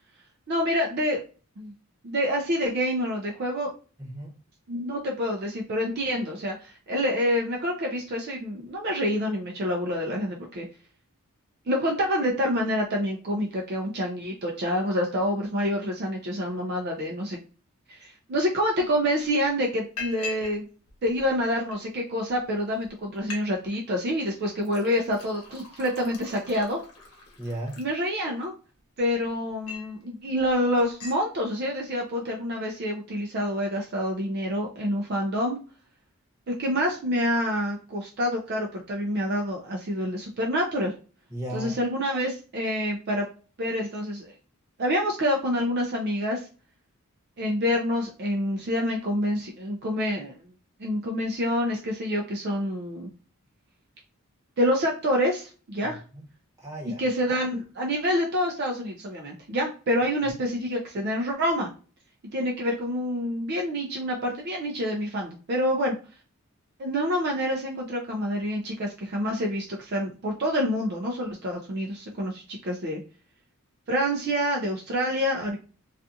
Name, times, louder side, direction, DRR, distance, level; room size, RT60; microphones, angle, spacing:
voice 1, 0.5-1.2 1.6-1.7 2.0-3.7 4.7-10.7 11.7-17.4 17.9-20.7 21.0-26.8 27.8-28.5 29.0-35.6 36.5-40.9 41.5-43.3 43.6-44.3 44.8-46.5 47.4-50.4 50.8-53.1 54.6-56.0 57.0-61.7 62.3-65.9 66.8-73.0 73.9-75.6, equal, 50° right, 0 dB, 0.4 m, -27 dB
voice 2, 4.0-4.3 27.4-27.8 41.3-41.7 55.8-56.2 56.6-57.1 60.2-60.3, right 1 dB, 15° right, -4 dB, 1.0 m, -36 dB
Liquid, 18.8-18.9 19.2-19.5 20.0-20.6 20.9-21.8 22.4-22.5 22.8-22.9 23.1-23.4 23.7-24.1 24.6-28.4 29.0-30.0 30.4-30.5 30.8-31.2, left 4 dB, 90° left, 0.8 m, -41 dB
2.4 x 2.4 x 2.6 m, 0.36 s
head